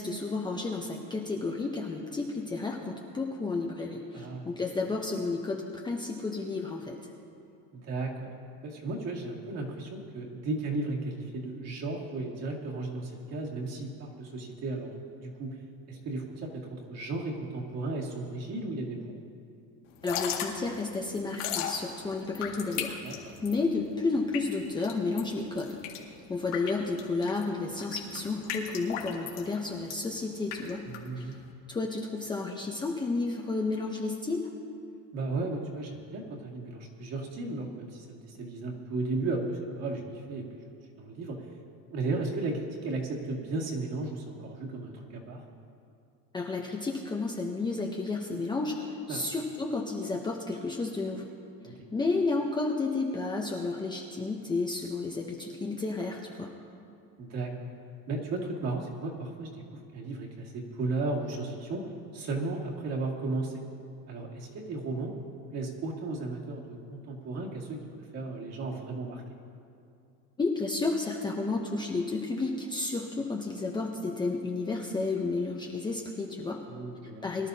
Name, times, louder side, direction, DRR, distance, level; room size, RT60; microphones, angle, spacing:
voice 1, 0.0-7.0 20.0-30.9 31.2-31.3 31.7-34.5 46.3-51.3 51.9-56.5 70.4-76.6 77.2-77.5, left 3 dB, 10° left, 0 dB, 0.7 m, -32 dB
voice 2, 4.1-4.5 7.7-8.3 8.6-14.9 15.2-15.6 15.9-19.2 23.0-23.3 30.9-31.4 35.1-40.6 41.0-41.4 41.9-45.4 49.1-49.2 51.6-51.7 57.2-57.7 58.1-59.6 59.9-61.8 62.1-63.6 64.1-65.1 65.5-67.8 68.1-69.2 76.7-77.2, right 3 dB, 45° right, -2 dB, 2.3 m, -35 dB
Drip / Trickle dribble, 19.9-31.5, left 9 dB, 85° left, 2.1 m, -38 dB
22.5 x 12.0 x 2.8 m, 2.5 s
cardioid pair, 150°, 37 cm